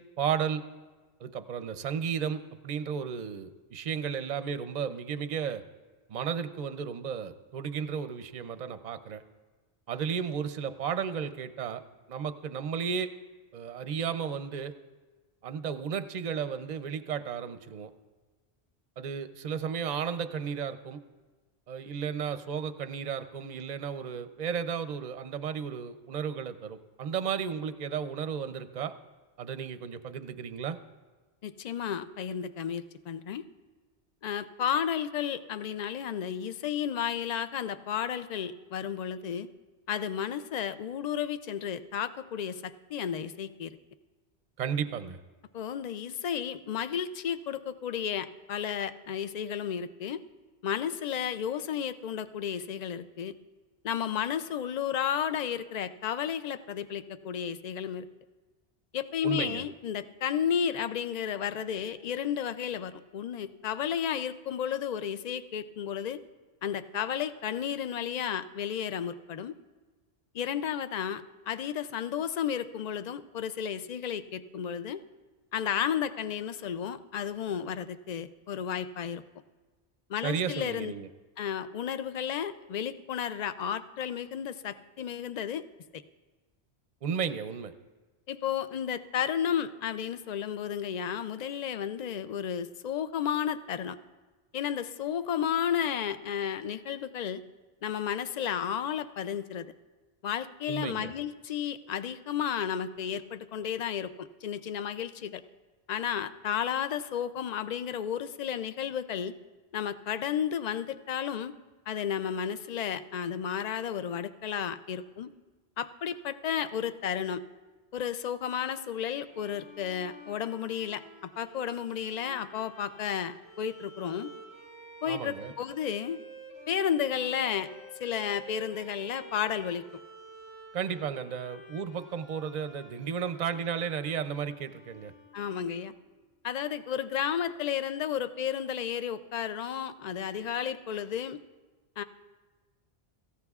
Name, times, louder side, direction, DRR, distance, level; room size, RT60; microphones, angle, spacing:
voice 1, 0.2-0.6 1.2-5.6 6.1-9.2 9.9-11.8 12.1-13.1 13.5-14.7 15.4-17.9 19.0-21.0 21.7-28.9 29.4-30.8 44.6-45.2 59.2-59.6 80.2-81.1 87.0-87.7 100.7-101.1 125.1-125.5 130.7-135.1, right 7 dB, 45° right, 10 dB, 0.6 m, -33 dB
voice 2, 31.4-33.4 34.2-39.5 39.9-43.8 45.5-50.2 50.6-53.3 53.8-58.1 58.9-66.2 66.6-69.6 70.3-75.0 75.5-79.2 80.1-80.9 81.4-85.6 85.9-86.0 88.3-94.0 94.5-97.4 97.8-99.7 100.2-105.4 105.9-109.3 109.7-111.5 111.9-115.3 115.8-117.4 117.9-124.3 125.0-126.2 126.7-127.7 128.0-129.9 135.3-135.9 136.4-141.4 142.0-142.1, left 8 dB, 50° left, 11 dB, 0.5 m, -32 dB
Bowed string instrument, 119.3-135.8, right 1 dB, 65° left, 2.3 m, -50 dB
25.0 x 14.5 x 2.4 m, 1.3 s
omnidirectional pair, 1.1 m